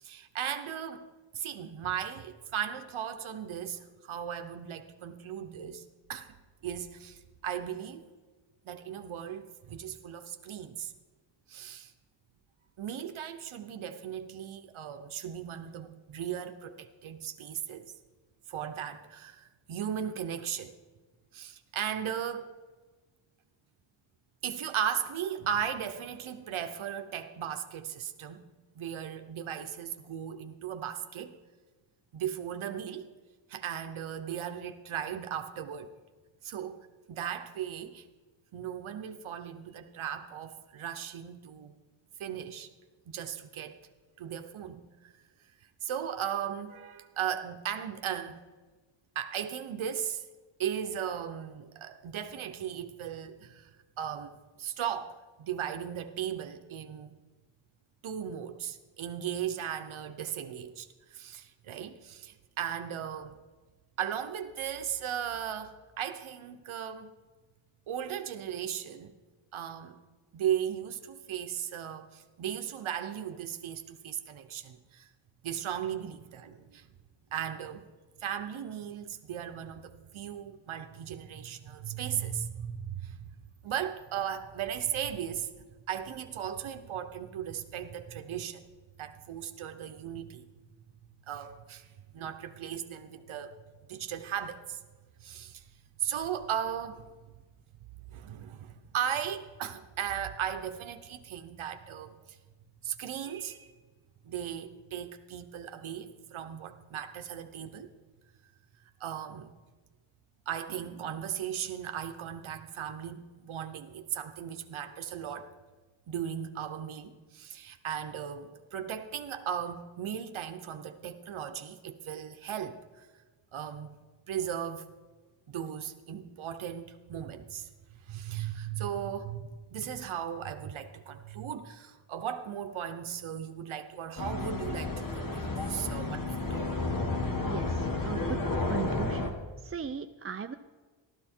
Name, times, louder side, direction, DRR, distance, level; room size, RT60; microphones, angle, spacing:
voice 1, 0.0-1.1 1.3-6.3 6.6-8.1 8.6-10.9 11.5-11.9 12.8-17.9 18.5-20.7 21.3-22.6 24.4-28.4 28.8-31.4 32.1-33.1 33.5-35.9 36.4-36.8 37.1-38.1 38.5-41.7 42.2-42.7 43.1-43.8 44.2-45.1 45.8-48.4 49.2-50.2 50.6-53.7 54.0-57.2 58.0-63.4 64.0-67.1 67.9-69.1 69.5-70.0 70.3-75.1 75.4-76.9 77.3-77.9 78.2-83.3 83.6-88.7 89.0-90.4 91.3-91.9 92.1-93.5 93.9-94.8 95.2-95.6 96.0-97.1 98.1-102.4 102.8-103.7 104.2-107.9 109.0-109.5 110.5-115.5 116.1-123.1 123.5-123.9 124.3-124.9 125.5-127.7 128.1-136.6, right 9 dB, 85° right, 8 dB, 0.8 m, -37 dB
sound 1, 134.2-139.3, left 2 dB, 45° left, 1.5 m, -32 dB
voice 2, 137.4-139.3 139.6-140.5, right 7 dB, 30° right, 7 dB, 0.4 m, -38 dB
13.0 x 13.0 x 4.4 m, 1.3 s
wide cardioid pair, 105°, 47 cm